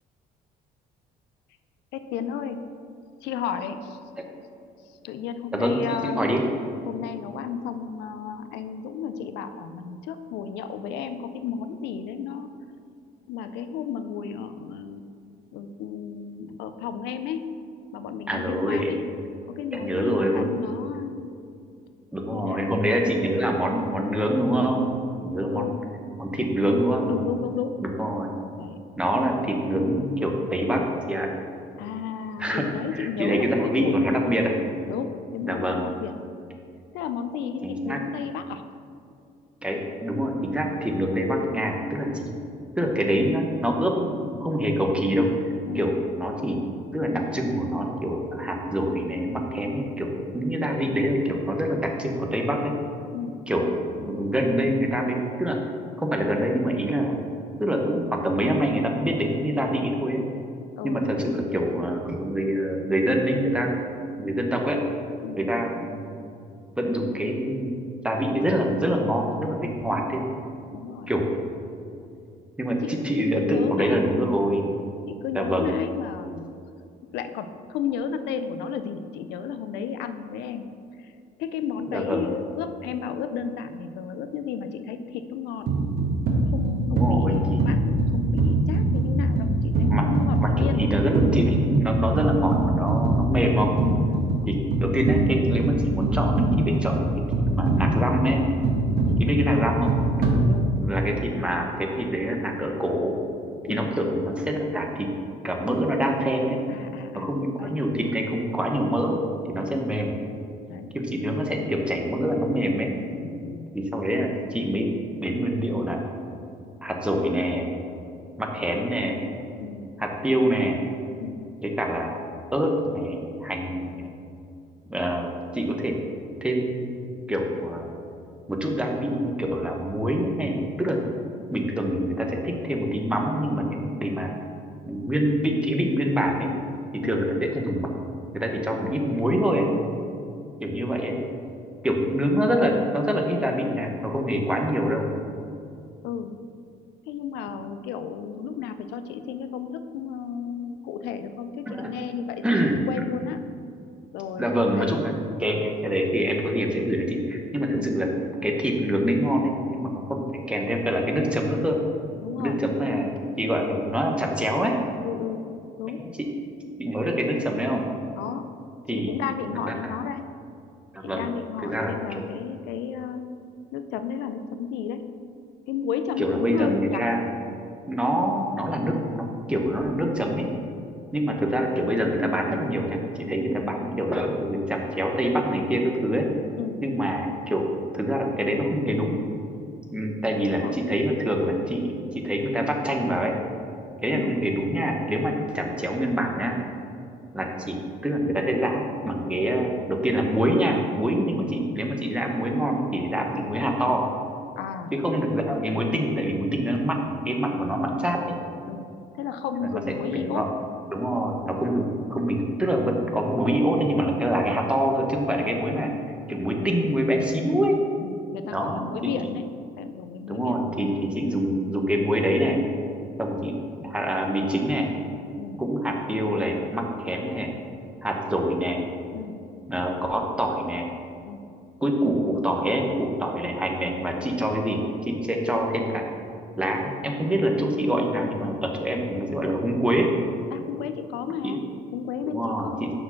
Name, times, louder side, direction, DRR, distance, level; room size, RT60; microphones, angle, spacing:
voice 1, 1.9-2.6 3.2-4.0 5.0-6.3 6.9-12.5 13.3-15.0 15.5-17.5 17.9-19.0 19.5-21.3 22.3-22.8 25.5-25.8 26.4-26.7 27.1-27.7 28.5-28.8 31.8-34.1 34.9-36.1 36.9-38.6 45.7-45.9 53.1-53.3 60.8-61.3 65.2-65.4 70.7-71.1 72.8-74.0 75.1-76.5 77.1-80.6 81.0-81.1 81.4-85.7 86.3-90.8 93.8-94.3 99.1-99.7 100.5-100.7 103.7-103.9 106.7-107.7 109.6-109.8 110.7-110.9 113.0-113.7 119.6-119.9 121.2-121.4 137.0-137.3 146.0-146.3 147.1-152.6 152.9-153.4 154.1-155.0 157.7-157.9 162.2-162.6 165.0-165.4 165.8-166.0 168.2-168.4 168.9-170.3 171.0-173.2 173.7-175.0 175.7-177.1 186.6-186.8 190.6-190.8 194.1-194.4 201.2-201.3 204.6-204.9 208.7-208.9 209.2-210.5 215.4-215.9 216.5-216.7 218.0-219.5 219.8-221.3 225.4-225.6 229.1-229.4 231.3-231.4 240.5-241.6 241.9-242.8, left 8 dB, 85° left, 10 dB, 0.4 m, -33 dB
voice 2, 5.5-6.4 18.3-18.9 19.7-20.5 22.1-24.9 25.2-25.7 26.2-27.1 27.8-28.3 29.0-30.8 31.1-31.3 32.4-34.5 35.4-35.9 37.6-38.0 39.6-42.3 42.7-45.3 45.7-52.7 53.5-55.6 56.0-57.3 57.6-60.2 60.8-63.7 64.2-64.8 65.3-66.4 66.8-70.2 71.1-71.3 72.6-74.7 75.3-75.8 81.9-82.3 86.9-87.6 89.9-90.1 90.4-93.7 94.4-97.1 97.5-98.4 99.2-99.9 100.7-103.2 103.7-105.1 105.4-106.6 107.1-109.2 109.5-110.2 110.9-112.9 113.7-114.9 115.2-116.0 116.8-117.7 118.4-119.3 120.0-120.8 121.6-122.1 122.5-124.1 124.9-126.0 126.4-127.9 128.5-131.0 131.5-134.3 134.8-136.5 137.0-137.9 138.3-139.7 140.6-141.2 141.8-145.1 151.7-151.9 152.4-152.8 154.4-155.1 155.4-158.1 158.4-161.8 162.4-164.7 166.0-166.1 166.8-167.8 168.9-169.2 169.8-170.0 170.9-171.3 171.6-172.2 176.2-177.2 177.9-180.5 181.1-186.3 186.8-187.7 187.9-189.2 189.9-193.3 194.0-196.6 197.3-197.8 198.0-204.0 204.9-207.0 207.2-208.3 209.6-209.8 210.1-210.4 210.9-215.9 216.3-217.7 218.5-218.9 220.3-222.7 223.2-224.9 225.6-227.5 228.0-228.8 229.7-230.9 231.8-236.1 236.6-240.1 241.4-241.6 242.2-242.9, equal, 5° right, 1 dB, 1.0 m, -25 dB
sound 1, 85.7-101.0, right 2 dB, 60° right, 1.2 m, -23 dB
6.2 x 4.9 x 5.7 m, 2.4 s
cardioid pair, 110°, 17 cm